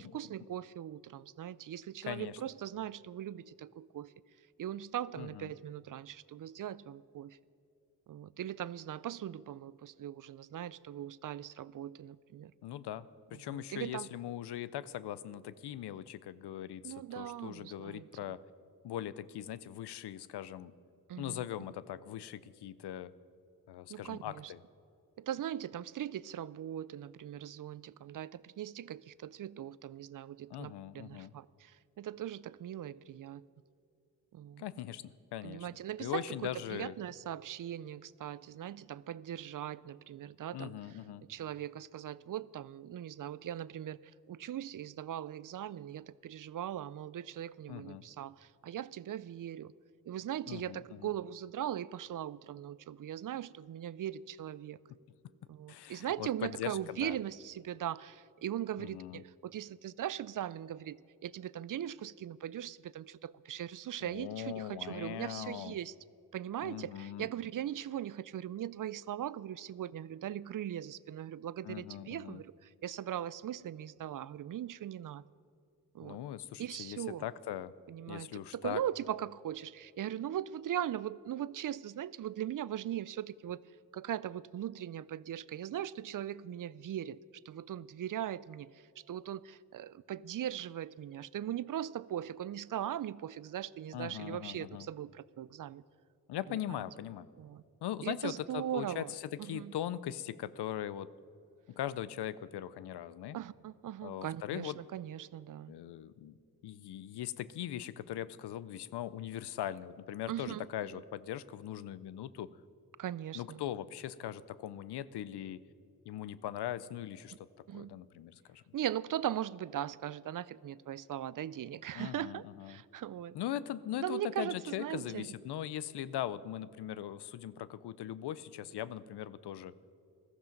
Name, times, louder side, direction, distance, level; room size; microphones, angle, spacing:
voice 1, 0.0-4.1 4.6-7.4 8.1-12.5 13.5-14.1 16.8-18.1 21.1-21.4 23.9-24.5 25.2-33.5 34.3-34.6 35.4-40.7 41.3-44.0 44.3-49.7 50.1-54.8 55.5-65.9 66.3-75.2 75.9-76.2 76.6-77.2 77.9-83.6 83.9-87.2 87.5-88.7 89.1-95.8 97.4-97.6 98.0-99.1 99.5-99.7 103.3-105.7 110.3-110.7 113.0-113.6 117.7-117.9 118.7-123.4 124.0-125.3, right 11 dB, 55° right, 0.5 m, -40 dB
voice 2, 2.0-2.4 5.2-5.5 12.6-18.4 18.8-20.7 21.2-23.1 23.7-24.6 30.5-31.3 34.6-35.0 35.3-35.7 36.0-37.0 40.5-41.3 47.7-48.0 50.5-51.1 54.9-55.0 55.7-57.2 58.8-59.2 64.0-65.8 66.6-67.3 71.6-72.4 76.0-77.7 78.1-78.8 93.9-94.9 96.3-97.3 97.8-101.1 101.7-103.4 104.0-104.8 105.7-106.3 106.6-112.5 113.3-115.6 116.0-117.5 117.7-118.6 121.9-122.8 123.3-129.7, left 11 dB, 80° left, 0.6 m, -40 dB
15.0 x 13.5 x 5.2 m
supercardioid pair, 40°, 40 cm